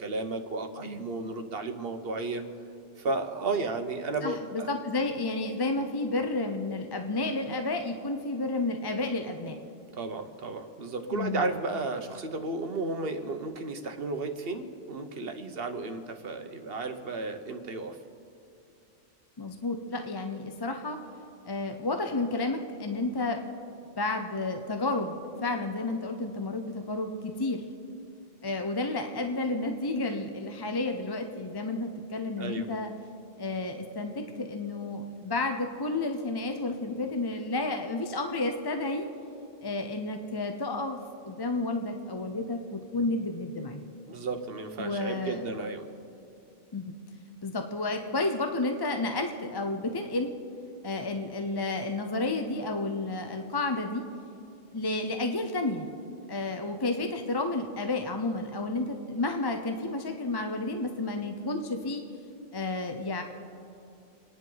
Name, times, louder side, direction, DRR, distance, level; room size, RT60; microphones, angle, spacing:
voice 1, 0.0-2.5 3.0-4.7 9.9-18.0 32.4-32.7 44.1-45.9, right 3 dB, 55° right, 6 dB, 1.2 m, -33 dB
voice 2, 4.2-9.6 11.1-11.5 19.4-21.0 21.4-23.4 24.0-27.7 28.4-32.9 33.4-39.1 39.6-41.0 41.2-43.8 44.8-45.4 46.7-46.9 47.4-50.3 50.8-54.0 54.7-55.9 56.3-62.0 62.5-63.2, left 2 dB, 25° left, 5 dB, 0.6 m, -31 dB
29.0 x 10.5 x 4.0 m, 2.7 s
omnidirectional pair, 1.2 m